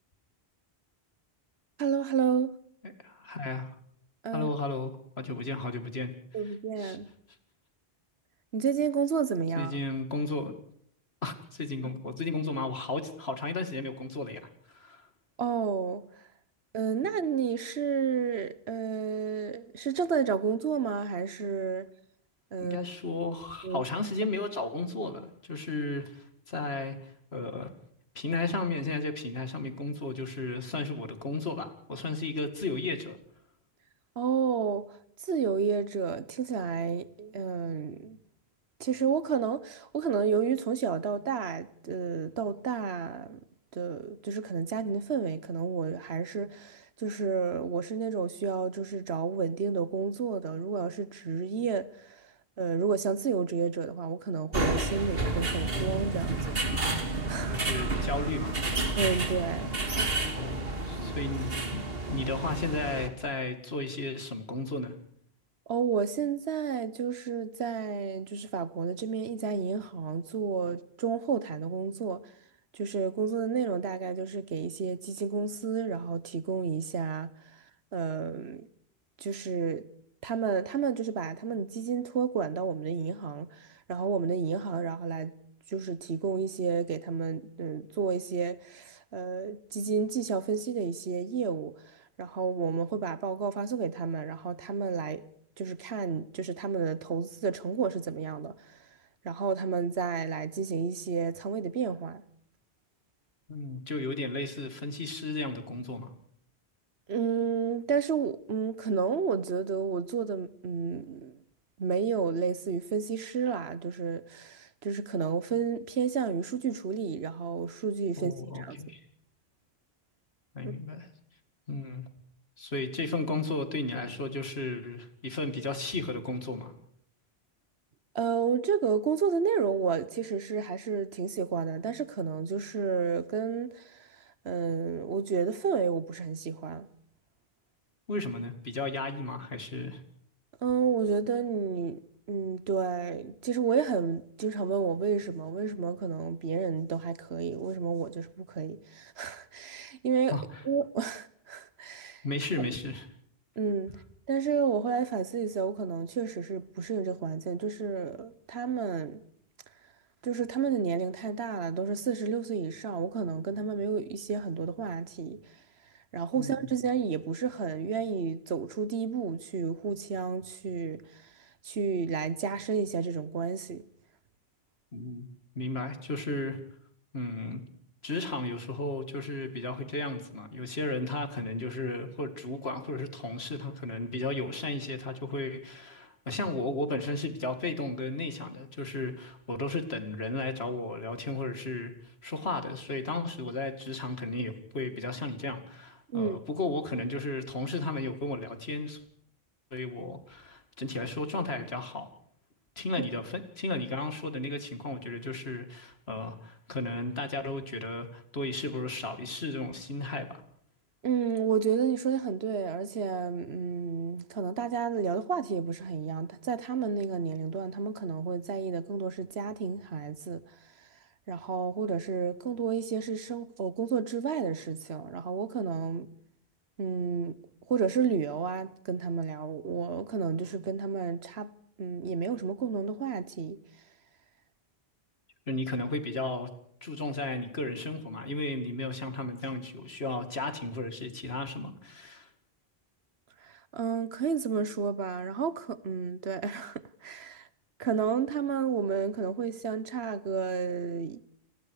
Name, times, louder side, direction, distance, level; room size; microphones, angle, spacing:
voice 1, 1.8-2.6 4.2-4.5 6.3-7.1 8.5-9.8 15.4-16.0 16.7-21.9 22.5-22.8 23.6-23.8 34.2-34.9 35.2-38.2 38.8-43.4 43.7-52.3 52.6-56.6 57.3-57.6 59.0-59.7 65.7-72.2 72.7-77.3 77.9-78.7 79.2-79.9 80.2-85.4 85.7-91.7 92.2-95.2 95.6-98.8 99.2-102.2 107.1-111.4 111.8-118.9 120.6-120.7 128.1-134.1 134.4-136.9 140.6-150.4 150.6-152.2 152.6-152.7 153.6-154.0 154.3-159.2 160.2-165.4 166.1-171.2 171.6-173.8 196.1-196.4 203.0-203.1 211.0-220.4 221.3-226.1 226.8-227.4 227.7-231.5 231.8-233.6 243.4-247.5 247.8-251.2, right 6 dB, 90° right, 1.3 m, -31 dB
voice 2, 3.0-3.7 4.3-6.1 6.8-7.0 9.6-10.5 11.2-14.4 14.7-15.1 22.6-27.7 28.1-33.2 57.5-58.9 60.3-61.8 62.1-64.9 103.5-106.1 118.2-119.0 120.5-121.1 121.7-122.0 122.6-126.7 138.1-140.0 150.3-150.4 152.2-153.1 166.4-166.6 174.9-175.3 175.6-176.6 177.1-177.6 178.0-199.0 199.7-202.1 202.8-210.4 235.5-236.5 236.8-242.3, left 2 dB, 80° left, 2.7 m, -34 dB
sound 1, 54.5-63.1, right 2 dB, 65° right, 2.7 m, -31 dB
30.0 x 19.0 x 4.9 m
omnidirectional pair, 1.0 m